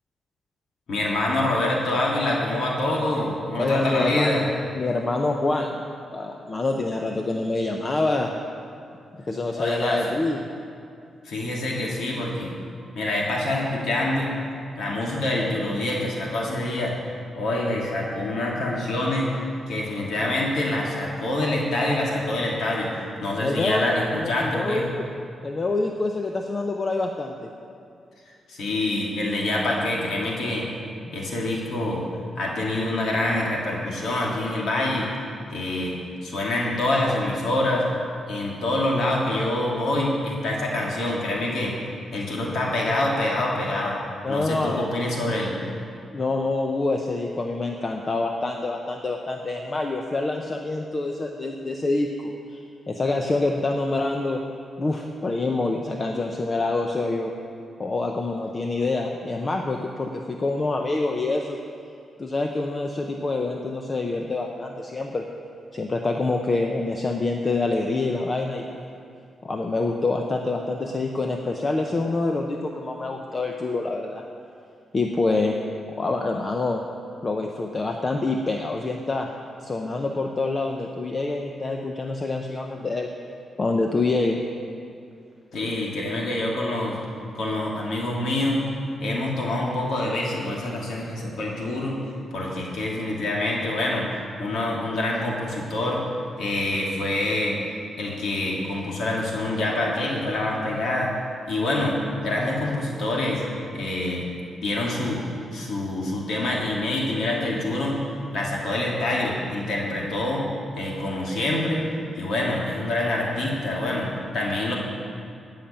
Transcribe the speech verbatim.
Mi hermano Roberto Ávila, ¿cómo va todo? ¿Cómo Oye, trata mi la vida? hermano, mi hermano Juan, ah, mano, tenía rato que no me llamaba, es que eso no sabía nada de Oiga, ti. fíjese que sí, porque mira, he pasado escuchando la música del Último Día que sacó hace días. Oiga, y sacó unas canciones que definitivamente las sacó del estadio y las sacó del estadio. No sé El si ya nuevo, las el, el escuchaste o nuevo qué. disco, el nuevo disco ese que está sonando por ahí bastante. Sí, el de Ya Pa' Qué, créeme que ese disco ha tenido una gran repercusión aquí en el Valle. Eh, suena en todas las emisoras, en todos los lados que yo voy está esa canción. Créeme que el chulo está pegado, pegado, pegado. No, No sé tú qué no, opinas sobre él. no, no, Hugo, ese disco a mí me ha encantado bastante, bastante, bastante. Es más, yo fui al lanzamiento de ese, de, de ese disco. Esa canción que tú estás nombrando, uff, primo, esa canción sí me la gozo yo. Joda, como no tiene idea. Y es más, porque, porque fui con unos amigos y eso. Tú sabes que uno de ese tipo de eventos no se divierte bastante siempre. Siempre está como que en ese ambiente de alegría y la vaina. Y a mí me gustó bastante, bastante ese disco. En especial, ese es uno de los discos que más me ha gustado el chulo, la verdad. Y pues, wow, hermano, lo disfruté bastante y pegado sí está sonando por todos lados. Donde tú llegues y estás escuchando esa canción de él, a donde tú llegues. Sí, créeme que yo con los, con los amigos míos hemos tomado un poco de beso con esas canciones que sacó el Churo, porque es que definitivamente, bueno, uno- un gran compositor eh, fue el que compuso la canción Ya Pa' Qué, que fue la más pegada. Y bueno, grandes compositores eh, dieron su, su, su tema inédito. Y mira que el Churo la sacó del estadio, interpretó eh, como siempre. Y bueno, es un gran artista. Bueno, también lo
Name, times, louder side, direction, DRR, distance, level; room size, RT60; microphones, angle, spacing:
voice 1, 0.9-4.5 9.6-10.1 11.2-12.5 13.0-14.4 14.8-16.9 17.4-19.3 19.7-22.9 23.2-24.9 28.5-30.7 31.1-32.1 32.4-35.1 35.5-36.0 36.2-37.8 38.3-41.7 42.1-44.0 44.3-45.6 85.5-87.0 87.3-88.6 89.0-92.0 92.3-94.1 94.4-96.0 96.4-97.6 98.0-101.1 101.5-103.4 103.7-104.3 104.6-105.2 105.5-108.0 108.3-110.5 110.8-111.9 112.2-114.8, left 1 dB, 75° left, -3 dB, 2.5 m, -26 dB
voice 2, 3.6-4.3 4.7-5.8 6.1-8.3 9.3-10.4 21.2-21.3 23.4-25.1 25.4-27.5 44.2-44.8 46.1-54.4 54.8-57.3 57.8-61.6 62.2-65.3 65.7-68.9 69.4-74.2 74.9-75.6 75.9-76.8 77.2-79.3 79.6-83.1 83.6-84.4, left 3 dB, 25° left, 3 dB, 0.6 m, -26 dB
14.0 x 5.8 x 8.9 m, 2.4 s
wide cardioid pair, 160°, 0 cm